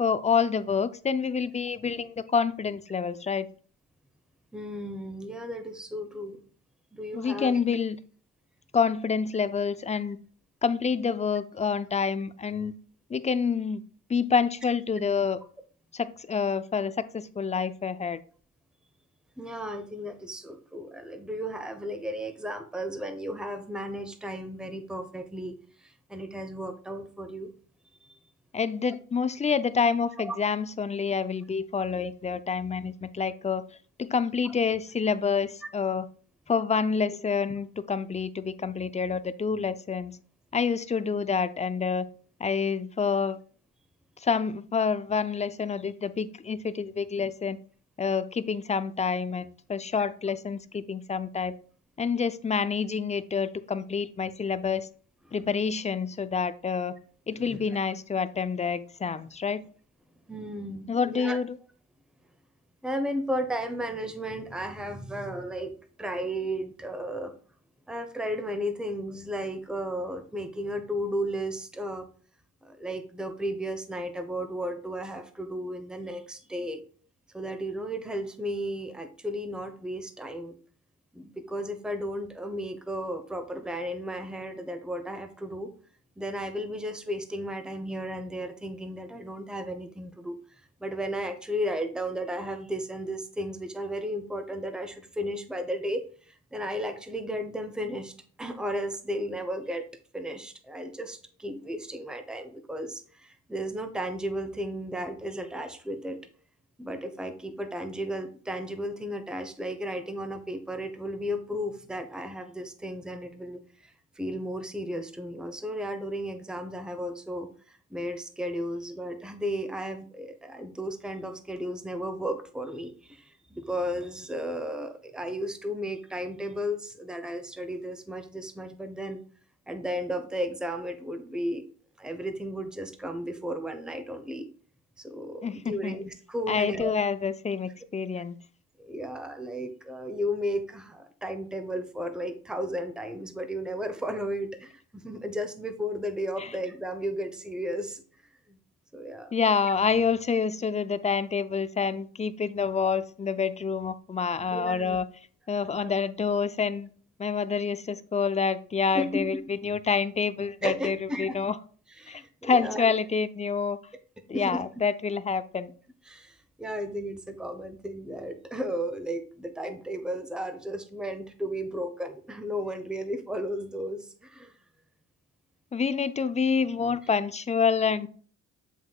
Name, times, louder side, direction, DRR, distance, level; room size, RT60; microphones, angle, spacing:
voice 1, 0.0-3.5 7.1-8.0 8.7-10.2 10.6-12.7 13.1-13.8 14.1-15.4 15.9-18.2 28.5-33.6 34.0-36.1 36.5-40.2 40.5-42.1 42.4-43.4 44.2-47.6 48.0-51.6 52.0-54.9 55.3-56.9 57.3-59.6 60.9-61.6 135.4-136.0 136.5-138.4 146.4-146.5 149.3-155.1 155.5-156.9 157.2-161.6 162.1-163.8 164.3-165.7 175.7-178.1, left 5 dB, 20° left, 14 dB, 0.4 m, -27 dB
voice 2, 4.5-6.4 6.9-7.6 19.4-27.5 28.0-28.2 30.2-30.4 57.4-57.6 60.3-61.4 62.8-67.3 67.9-72.1 72.6-76.8 77.3-80.5 81.1-85.7 86.2-90.4 90.8-99.8 100.1-106.2 106.8-113.9 114.2-129.2 129.7-131.6 132.0-134.5 135.0-136.9 138.8-148.0 148.5-148.6 148.9-149.3 154.4-155.0 155.6-155.8 158.9-159.4 160.6-161.4 162.0-162.9 164.3-164.6 166.1-174.6, equal, ahead, 7 dB, 0.8 m, -34 dB
7.2 x 6.0 x 2.3 m, 0.43 s
cardioid pair, 90°, 34 cm